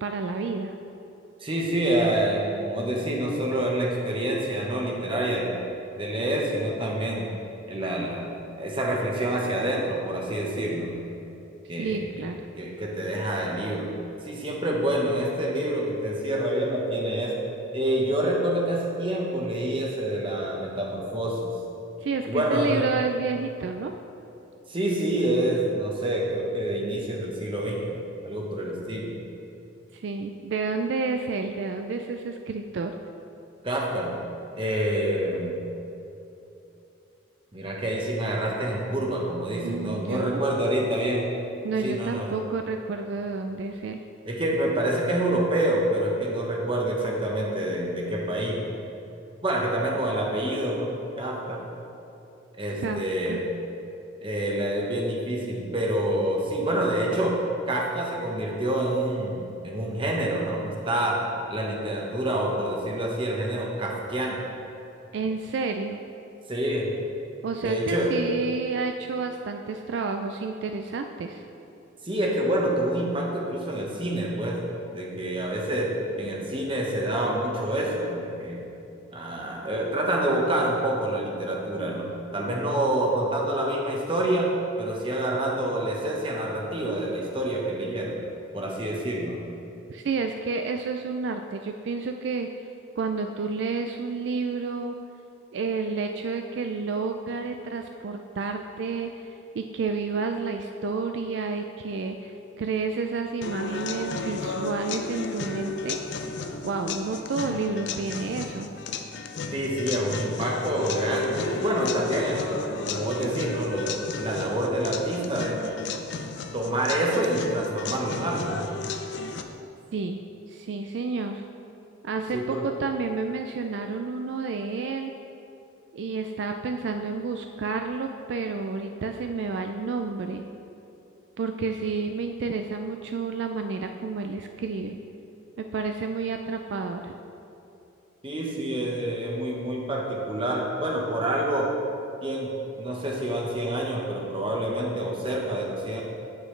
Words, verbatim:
para la vida. Sí, sí, eh, como vos decís, no solo es la experiencia, ¿no? Literaria de, de leer, sino también la, la- esa reflexión hacia adentro, por así decirlo, Sí, que, claro. que, que te deja el libro. Sí, siempre es bueno, este libro que te encierra bien no tiene eso. Eh, yo recuerdo que hace tiempo leí ese de la Metamorfosis. Sí, es Y que ese bueno, libro es viejito, ¿no? sí, sí, es, no sé, creo que de inicios del siglo veinte, algo por el estilo. Sí. ¿De dónde es él? ¿De dónde es ese escritor? Kafka. Eh, Mira que ahí sí me agarraste en curva, como dicen, no, Mm, no Yo, recuerdo ahorita bien. no, Sí, yo no, no. tampoco recuerdo de dónde es él. Es que me parece que es europeo, pero es que no recuerdo exactamente de, de qué país. Bueno, que también con el apellido, ¿no? Kafka. Kafka. Este, eh, la es bien difícil, pero sí, bueno, de hecho, Kafka se convirtió en un, en un género, ¿no? Está la literatura, o por decirlo así, el género kafkiano. ¿En serio? Sí, O sea de que hecho. sí ha hecho bastantes trabajos interesantes. Sí, es que bueno, tuvo un impacto incluso en el cine, pues, de que a veces en el cine se daba mucho eso, de que ah, eh, tratan de buscar un poco la literatura, ¿no? Tal vez no contando la misma historia, pero sí agarrando la esencia narrativa de la historia que eligieron, por así decirlo. Sí, es que eso es un arte. Yo pienso que cuando tú lees un libro, el hecho de que logre transportarte y que vivas la historia y que crees esas imágenes visuales en tu mente, wow, no todo libro tiene eso. Sí, sí, a un impacto grande. Bueno, también, como vos decís, ¿no? Lo- la labor del artista de tomar eso y transformarlo en algo. Sí, sí, señor. Hace Sí, poco porque también me mencionaron uno de él y estaba pensando en buscarlo, pero ahorita se me va el nombre, porque sí me interesa mucho la manera como él escribe. Me parece muy atrapadora. sí, sí, es, es muy, muy particular. Bueno, por algo, cien no sé si van cien años, pero probablemente o cerca de los cien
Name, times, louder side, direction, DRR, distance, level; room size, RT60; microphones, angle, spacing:
voice 1, 0.0-0.7 11.8-12.5 22.0-23.9 29.9-32.9 39.6-40.4 41.6-44.0 52.8-53.0 53.3-53.4 65.1-66.0 67.4-71.4 89.9-92.5 93.0-95.0 95.5-106.3 106.6-108.7 119.9-120.2 120.5-121.4 122.0-125.1 125.9-130.4 131.4-135.0 135.6-137.1, right 4 dB, 65° right, 5 dB, 0.3 m, -30 dB
voice 2, 1.4-5.6 6.0-7.3 7.7-8.3 8.6-11.0 11.7-12.3 12.6-13.9 14.2-17.3 17.7-21.5 22.3-22.8 24.7-28.0 28.2-29.2 33.6-34.2 34.6-35.6 37.5-41.2 41.8-42.4 44.3-48.8 49.4-50.9 51.2-51.6 52.6-53.5 54.2-57.4 57.7-61.2 61.5-64.4 66.5-66.9 67.6-68.1 72.0-74.6 74.9-75.9 76.2-78.6 79.1-84.5 84.8-88.2 88.5-89.5 109.5-112.6 112.9-115.8 116.5-118.7 122.3-122.6 138.2-141.7 142.2-142.5 142.8-146.0, right 1 dB, 25° right, -1 dB, 1.0 m, -27 dB
sound 1, 103.4-119.4, left 4 dB, 60° left, 0.5 m, -33 dB
8.5 x 8.1 x 3.2 m, 2.8 s
head